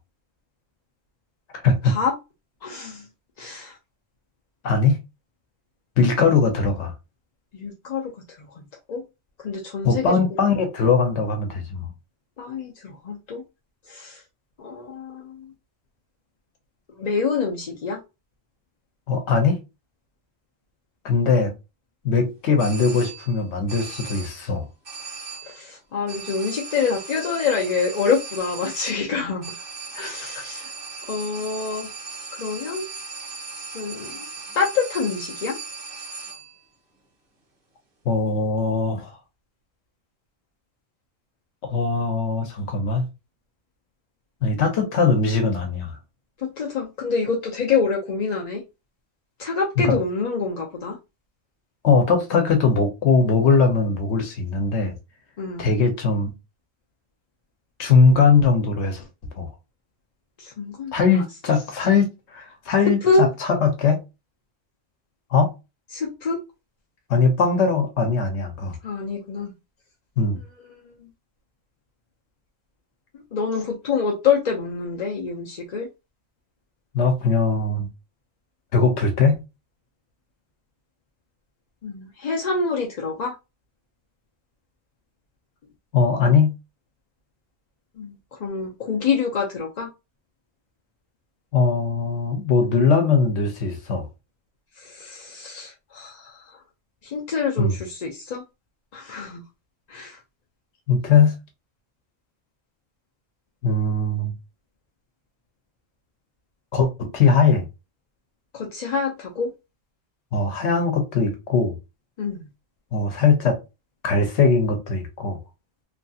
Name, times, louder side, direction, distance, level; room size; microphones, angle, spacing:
voice 1, 1.6-1.9 4.6-5.0 6.0-6.9 9.8-11.9 19.1-19.6 21.0-21.5 22.0-24.7 30.0-30.4 38.1-39.1 41.6-43.0 44.4-45.9 49.8-50.0 51.8-54.9 55.6-56.3 57.8-59.1 59.4-59.5 60.9-62.1 62.3-64.0 65.3-65.5 67.1-68.8 70.2-70.4 76.9-77.9 78.7-79.3 85.9-86.6 91.5-94.1 97.6-97.7 100.9-101.3 103.6-104.3 106.7-107.6 110.3-111.7 112.9-113.6 114.0-115.4, left 4 dB, 85° left, 1.0 m, -20 dB
voice 2, 2.6-3.0 3.4-3.8 7.5-8.1 8.9-9.0 9.4-10.1 10.8-11.0 12.4-13.4 13.9-14.2 14.6-15.5 17.0-18.0 25.4-29.5 29.9-30.7 31.1-31.9 32.3-32.9 33.7-34.2 34.5-35.6 46.4-48.6 49.4-51.0 55.4-55.7 60.4-60.9 62.8-63.3 65.9-66.4 68.8-69.5 73.3-75.9 81.8-83.3 88.0-89.9 94.8-96.4 97.0-98.4 98.9-99.4 99.9-100.2 108.5-109.5 112.2-112.4, left 5 dB, 50° left, 0.6 m, -26 dB
sound 1, 22.6-23.4 23.7-24.5 24.8-25.7 26.1-36.6, right 4 dB, 55° right, 1.3 m, -37 dB
3.1 x 2.6 x 2.3 m
omnidirectional pair, 1.1 m